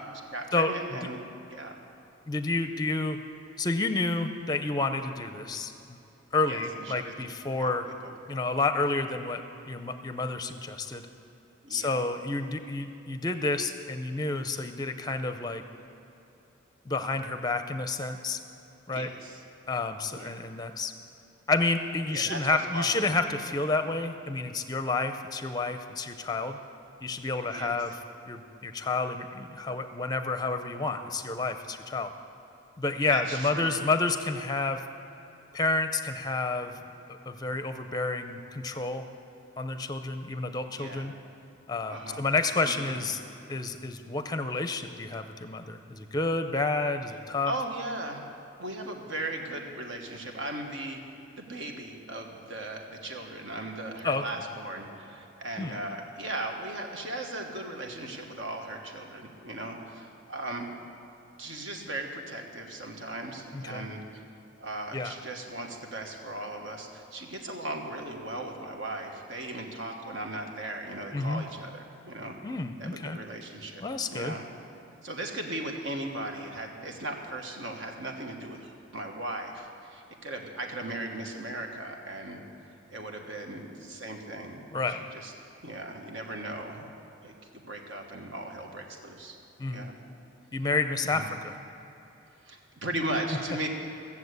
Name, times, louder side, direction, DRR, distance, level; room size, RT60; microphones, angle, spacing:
voice 1, 0.0-1.8 6.4-7.1 7.5-8.4 11.6-11.9 18.9-19.4 20.2-20.4 22.1-23.2 27.4-27.8 33.1-33.9 40.8-41.1 41.9-42.2 42.6-43.0 47.4-48.2 48.6-51.0 51.4-60.7 61.4-64.2 64.6-72.4 72.8-74.4 75.0-82.4 82.9-84.6 84.9-85.3 85.6-86.9 87.2-89.3 89.7-89.9 91.0-91.3 92.4-93.7, right 1 dB, 65° right, 2 dB, 1.5 m, -37 dB
voice 2, 2.3-3.2 3.6-6.0 6.3-7.9 8.3-11.1 11.7-15.6 16.9-18.4 18.9-19.1 19.7-20.9 21.5-26.6 27.0-28.0 28.3-32.1 32.8-34.8 35.5-36.8 37.3-39.0 39.6-41.1 41.7-43.2 43.5-47.5 54.0-54.2 55.6-55.8 63.5-63.9 64.9-65.1 71.1-71.4 72.4-73.2 73.8-74.4 84.7-85.1 89.6-89.9 90.5-91.6, left 3 dB, 20° left, 8 dB, 0.6 m, -30 dB
15.5 x 7.2 x 8.1 m, 2.9 s
head